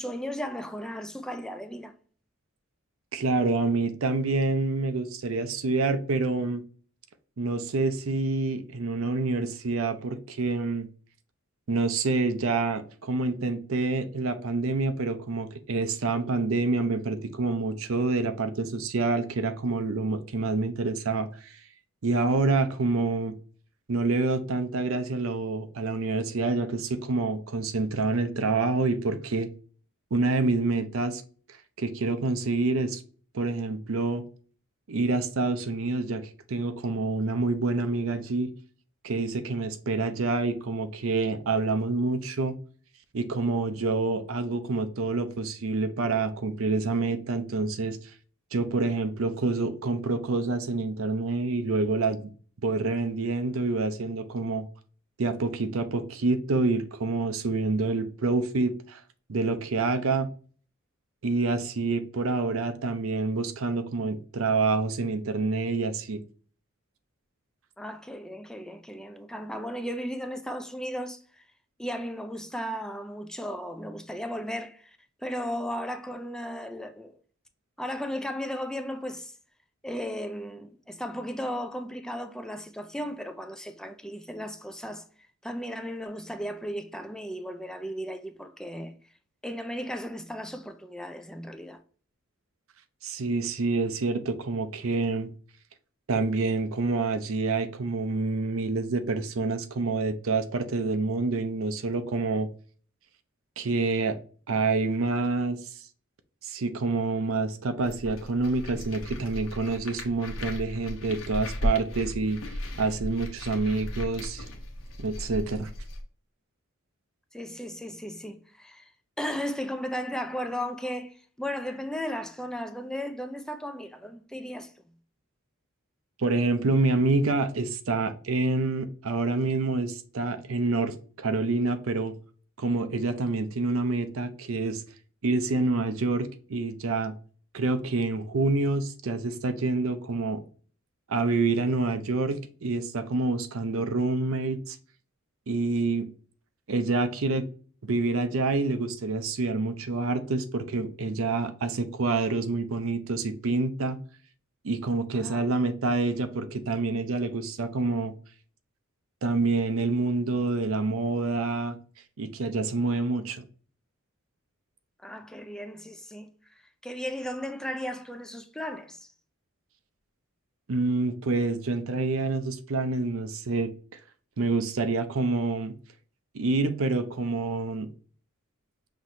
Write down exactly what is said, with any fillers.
sueños y a mejorar su calidad de vida. Claro, a mí también me gustaría estudiar, pero no sé si en una universidad, porque mm, no sé, ya como intenté en la pandemia, pero como que estaba en pandemia, me perdí como mucho de la parte social, que era como lo ma- que más me interesaba. Y ahora como no le veo tanta gracia a, lo- a la universidad, ya que estoy como concentrado en el trabajo y porque una de mis metas que quiero conseguir es, por ejemplo, ir a Estados Unidos, ya que tengo como una muy buena amiga allí que dice que me espera allá y como que hablamos mucho y como yo hago como todo lo posible para cumplir esa meta, entonces yo, por ejemplo, coso- compro cosas en internet y luego las voy revendiendo y voy haciendo como de a poquito a poquito, ir como subiendo el profit de lo que haga y así por ahora también buscando como trabajos en internet y así. Ah, qué bien, qué bien, qué bien, me encanta. Bueno, yo he vivido en Estados Unidos y a mí me gusta mucho, me gustaría volver, pero ahora con, eh, el, ahora con el cambio de gobierno, pues eh, está un poquito complicado por la situación, pero cuando se tranquilicen las cosas, también a mí me gustaría proyectarme y volver a vivir allí porque en América es donde están las oportunidades en realidad. Sí, sí, es cierto, como que también como allí hay como miles de personas como de todas partes del mundo y no solo como que hay más, sí, como más capacidad económica, sino que también conoces un montón de gente de todas partes y haces muchos amigos, etcétera. Sí, sí, sí, sí, sí. Estoy completamente de acuerdo, aunque, bueno, depende de las zonas. ¿Dónde, dónde está tu amiga? ¿Dónde te irías tú? Por ejemplo, mi amiga está en, ahora mismo está en North Carolina, pero como ella también tiene una meta que es irse a Nueva York y ya creo que en junio ya se está yendo como a vivir a Nueva York y está como buscando roommates y ella quiere vivir allá y le gustaría estudiar mucho artes porque ella hace cuadros muy bonitos y pinta y como que esa es la meta de ella porque también ella le gusta como también el mundo de la moda y que allá se mueve mucho. Ah, qué bien, sí, sí. Qué bien, ¿y dónde entrarías tú en esos planes? Mm, pues yo entraría en esos planes, no sé, me gustaría como ir, pero como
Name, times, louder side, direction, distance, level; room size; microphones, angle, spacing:
voice 1, 0.0-1.9 67.8-71.4 71.8-75.0 75.2-77.2 77.8-79.3 79.8-85.0 85.4-88.9 89.4-91.8 117.3-118.9 119.2-124.7 155.1-155.4 165.0-166.3 166.8-169.1, equal, 5° left, 0.3 m, -35 dB
voice 2, 3.1-6.6 7.4-10.9 11.7-21.6 22.0-23.3 23.9-29.5 30.1-31.2 31.8-33.0 33.3-34.2 34.9-36.2 36.5-38.5 39.0-42.6 43.1-48.0 48.5-52.3 52.6-54.7 55.2-59.0 59.3-60.3 61.2-66.2 93.0-95.3 96.1-102.5 103.6-104.2 104.5-105.6 106.4-112.4 112.8-114.4 115.0-115.7 126.2-132.1 132.6-134.8 135.2-137.1 137.5-140.4 141.1-144.8 145.5-146.1 146.7-147.4 147.8-154.0 154.6-158.1 159.2-161.8 162.2-163.4 170.7-173.7 174.4-175.7 176.3-177.9, right 3 dB, 75° right, 0.6 m, -27 dB
sound 1, 107.8-116.0, left 1 dB, 70° left, 1.0 m, -36 dB
5.8 x 3.0 x 2.6 m
head